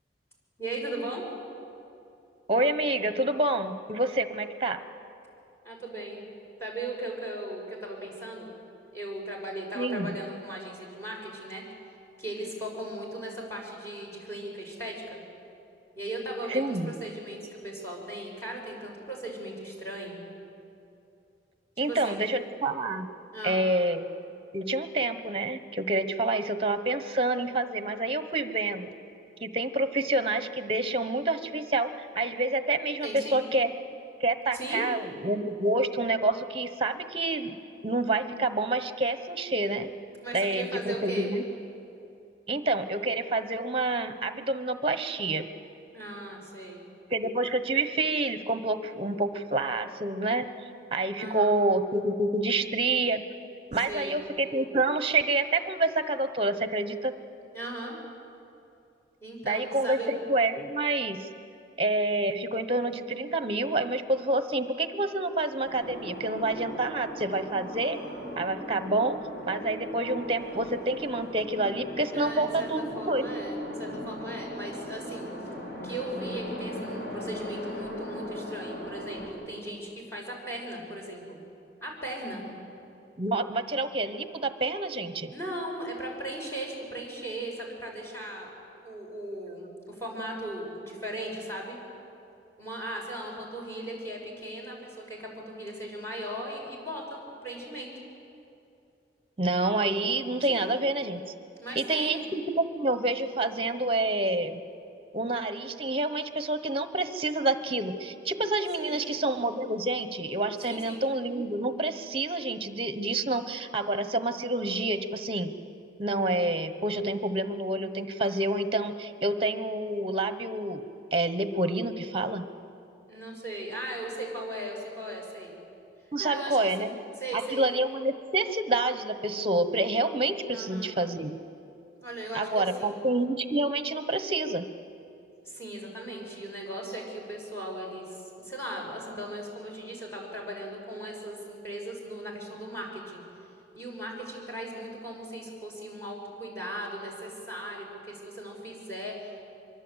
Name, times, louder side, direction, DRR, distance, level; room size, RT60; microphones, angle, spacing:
voice 1, 0.6-1.3 5.6-6.2 6.6-8.5 8.9-11.6 12.2-15.2 16.0-20.2 21.8-22.2 23.3-23.7 33.0-33.4 34.5-34.9 40.2-41.3 45.9-46.8 51.2-51.6 53.7-54.3 57.5-58.0 59.2-60.2 72.1-75.3 75.8-81.4 81.8-82.4 85.3-88.5 88.8-91.8 92.6-97.9 100.5-100.6 101.6-102.3 108.8-109.2 110.7-111.0 123.1-125.6 126.2-126.9 127.2-127.7 130.5-130.9 132.0-132.9 135.4-143.2 143.7-149.4, right 1 dB, 15° left, -2 dB, 5.6 m, -38 dB
voice 2, 2.5-4.8 9.7-10.1 16.5-16.9 21.8-23.1 23.4-24.1 24.5-28.9 29.4-33.7 34.2-37.6 37.8-39.9 40.3-41.4 42.5-45.4 47.1-50.5 50.9-53.2 53.7-57.1 59.4-61.3 61.8-68.0 68.4-69.2 69.5-73.3 83.2-85.3 99.4-101.2 101.7-104.6 105.1-115.5 116.0-120.8 121.1-122.4 126.1-127.0 127.3-131.4 132.3-134.6, right 2 dB, 30° right, 10 dB, 1.2 m, -28 dB
sound 1, 65.6-79.3, equal, 65° left, 5.7 m, -38 dB
25.0 x 23.0 x 8.2 m, 2.7 s
head